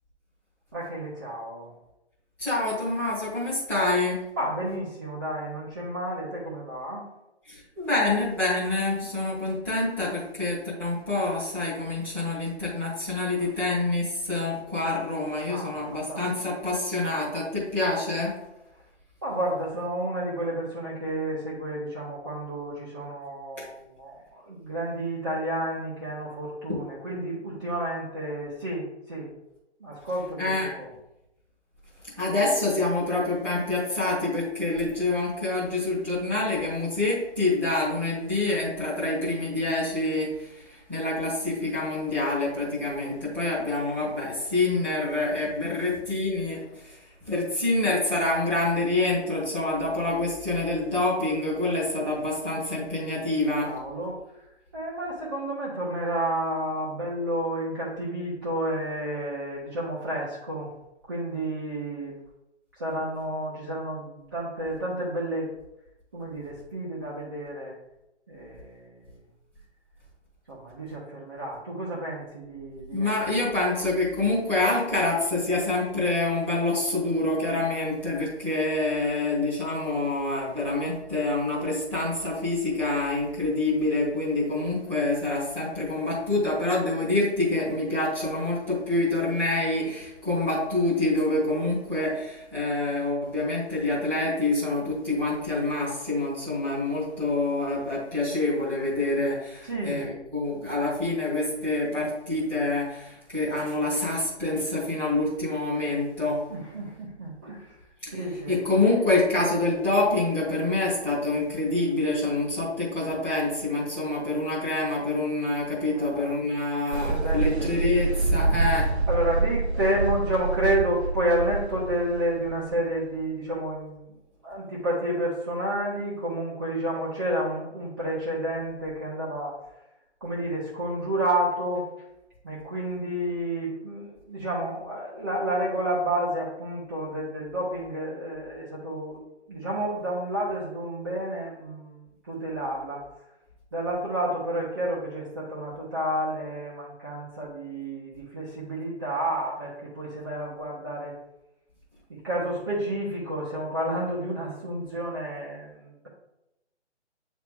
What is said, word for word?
Rachele, ciao. Ciao Tommaso, come stai? Ah, benissimo, dai, non c'è male, te come va? Bene, bene, sono contenta perché tra un po', sai, cominciano gli internazionali di tennis qua a Roma. Io sono Ah, abbastanza dai. appassionata. A te piace? Ma guarda, sono una di quelle persone che segue, diciamo, quando ci sono grandi italiani che hanno fortune, quindi ultimamente sì, sì, ascolto e vedo un Eh, po'. Adesso siamo proprio ben piazzati perché leggevo anche oggi sul giornale che Musetti da lunedì entra tra i primi dieci nella classifica mondiale praticamente. Poi abbiamo, vabbè, Sinner e Berrettini. Per Sinner sarà un grande rientro, insomma, dopo la questione del doping, quella è stata abbastanza impegnativa. Cavolo. Eh, ma secondo me tornerà bello incattivito e diciamo fresco, quindi saranno, ci saranno tante, tante belle, come dire, sfide da vedere. E, insomma, lui si affermerà. Tu cosa pensi di, di Ma io Alcaraz? penso che comunque Alcaraz sia sempre un bell'osso duro, chiaramente, perché diciamo è veramente ha una prestanza fisica incredibile, quindi comunque sarà sempre combattuta, però devo dirti che mi piacciono molto più i tornei combattuti dove comunque eh, ovviamente gli atleti sono tutti quanti al massimo, insomma è molto è- è piacevole vedere Sì, e co- alla fine queste partite che hanno la suspense fino all'ultimo momento. sì, E sì. comunque il caso del doping per me è stato incredibile, cioè non so te cosa pensi, ma insomma per una crema, per un, capito, per una Assolutamente. leggerezza, eh. Allora, lì temo, diciamo, credo, poi al netto delle- di una serie di, diciamo, antipatie personali, comunque, diciamo, c'era un, un precedente che andava, come dire, scongiurato e quindi, mh, diciamo, la, la regola base appunto del, del doping eh, è stato, diciamo, da un lato è stato un bene mh, tutelarla. Dall'altro lato però è chiaro che c'è stata una totale mancanza di, di flessibilità, perché poi se vai a guardare il caso specifico stiamo parlando di un'assunzione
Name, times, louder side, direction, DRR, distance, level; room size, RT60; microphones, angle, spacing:
voice 1, 0.7-1.7 4.4-7.0 13.4-13.5 15.5-16.3 19.2-29.3 29.8-30.9 45.6-45.8 53.6-54.4 54.7-60.7 61.1-62.2 62.8-65.5 66.1-67.7 68.3-69.2 70.5-73.2 99.6-100.0 106.5-107.8 108.1-108.6 115.9-116.3 117.0-117.7 119.1-124.1 124.4-129.6 130.2-131.9 132.4-139.2 139.5-143.1 143.7-151.1 152.1-156.1, right 1 dB, 20° right, -8 dB, 0.8 m, -30 dB
voice 2, 2.4-4.2 7.4-18.3 23.6-23.7 26.7-26.8 30.4-30.7 32.2-47.0 47.2-53.7 72.9-106.4 108.0-108.2 108.5-118.9, left 2 dB, 5° left, -11 dB, 1.4 m, -26 dB
sound 1, 116.9-123.5, right 3 dB, 65° right, 0.7 m, -26 dB
9.1 x 3.0 x 3.7 m, 0.90 s
figure-of-eight pair, 145°, 35 cm